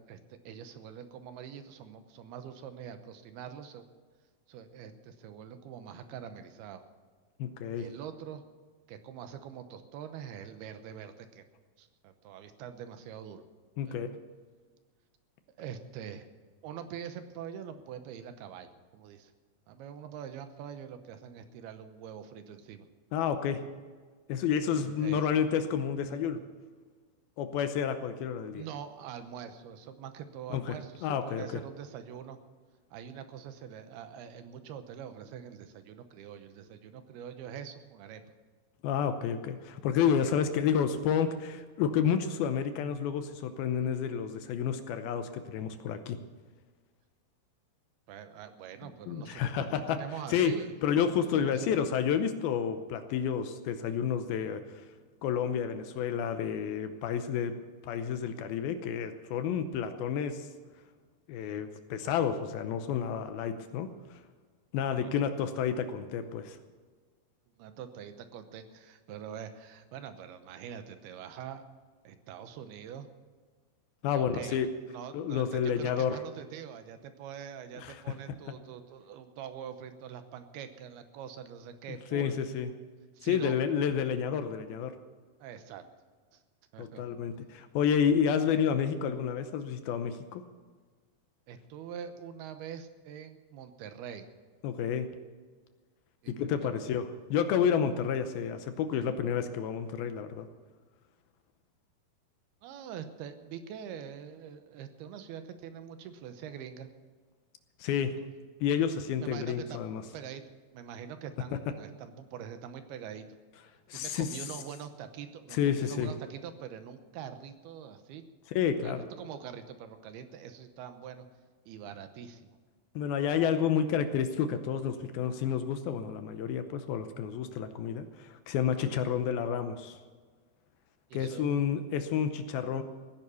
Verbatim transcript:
este, ellos se vuelven como amarillitos, son, son más dulzones y al cocinarlos se, se, este, se vuelven como más acaramelizados. Okay. Y el otro, que es como hace como tostones, es el verde verde, que no, o sea, todavía está demasiado duro. Okay. Este, uno pide ese pabellón, lo puede pedir a caballo, como dice. A ver, uno pabellón a caballo y lo que hacen es tirarle un huevo frito encima. Ah, ok. Eso, y eso es, eh, normalmente es como un desayuno. O puede ser a cualquier hora del día. No, almuerzo. Eso más que todo okay. almuerzo. Ah, ok. Puede okay. ser un desayuno. Hay una cosa, se le, a, a, en muchos hoteles ofrecen el desayuno criollo. El desayuno criollo es eso, con arepa. Ah, ok, ok. Porque digo, ya sabes que digo, supongo que lo que muchos sudamericanos luego se sorprenden es de los desayunos cargados que tenemos por aquí. Bueno, pero nosotros no tenemos así. Sí, pero yo justo iba a decir, o sea, yo he visto platillos, desayunos de Colombia, de Venezuela, de, país, de países del Caribe que son platones eh, pesados, o sea, no son nada light, ¿no? Nada de que una tostadita con té, pues. Una tostadita con té, pero eh, bueno, pero imagínate, te vas a Estados Unidos. Ah, bueno, okay. sí, no, los del leñador. Te digo, allá te ponen, allá te ponen tu, tu, tu, tu, tu huevo frito, las panquecas, las cosas, no sé qué. Sí, sí, sí. Sí, no, del, del, del leñador, del leñador. Exacto. Totalmente. Oye, ¿y has venido a México alguna vez? ¿Has visitado México? Estuve una vez en Monterrey. Ok. ¿Y qué te pareció? Yo acabo de ir a Monterrey hace, hace poco y es la primera vez que voy a Monterrey, la verdad. Este, vi que es este, una ciudad que tiene mucha influencia gringa. Sí, y ellos se sienten gringos además. Me imagino que están, están, por eso están muy pegaditos. Sí, me comí unos buenos taquitos, sí, sí, unos sí. buenos taquitos, pero en un carrito así. Sí, claro. Carrito como carrito de perro caliente, esos estaban buenos y baratísimos. Bueno, allá hay algo muy característico que a todos los mexicanos sí nos gusta, bueno, la mayoría pues, o a los que nos gusta la comida, que se llama chicharrón de la Ramos. Que es un, es un chicharrón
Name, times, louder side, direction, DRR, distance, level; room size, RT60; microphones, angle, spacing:
voice 1, 0.0-3.9 4.5-6.8 7.7-8.4 8.9-11.4 11.8-13.4 13.9-14.0 15.6-16.3 16.6-19.3 19.7-22.9 24.7-25.2 28.5-32.4 32.9-38.2 40.3-40.5 48.1-50.8 51.4-51.7 64.8-65.3 67.6-71.6 72.0-73.1 74.2-74.6 74.9-82.4 83.2-83.6 85.4-85.9 86.3-86.4 86.7-87.1 91.5-94.3 96.2-96.3 96.6-96.9 102.6-106.9 109.2-109.8 110.1-110.4 110.7-113.3 113.9-118.2 118.8-121.3 121.7-122.6 131.1-131.5, right 8 dB, 75° right, 9 dB, 2.8 m, -44 dB
voice 2, 7.4-7.9 13.8-14.1 23.1-23.6 24.3-26.4 27.4-28.6 30.5-31.6 38.8-46.2 49.1-50.0 50.3-54.8 55.2-57.6 57.8-60.5 61.3-63.9 64.7-66.6 74.0-74.7 75.1-76.2 77.8-78.2 82.1-82.7 83.2-84.9 86.8-90.4 94.6-95.1 96.3-100.5 107.8-108.2 108.6-110.0 113.9-114.3 115.5-116.1 118.6-119.0 123.0-130.0 131.1-132.8, left 8 dB, 75° left, 9 dB, 2.5 m, -30 dB
16.5 x 10.5 x 6.9 m, 1.5 s
omnidirectional pair, 4.7 m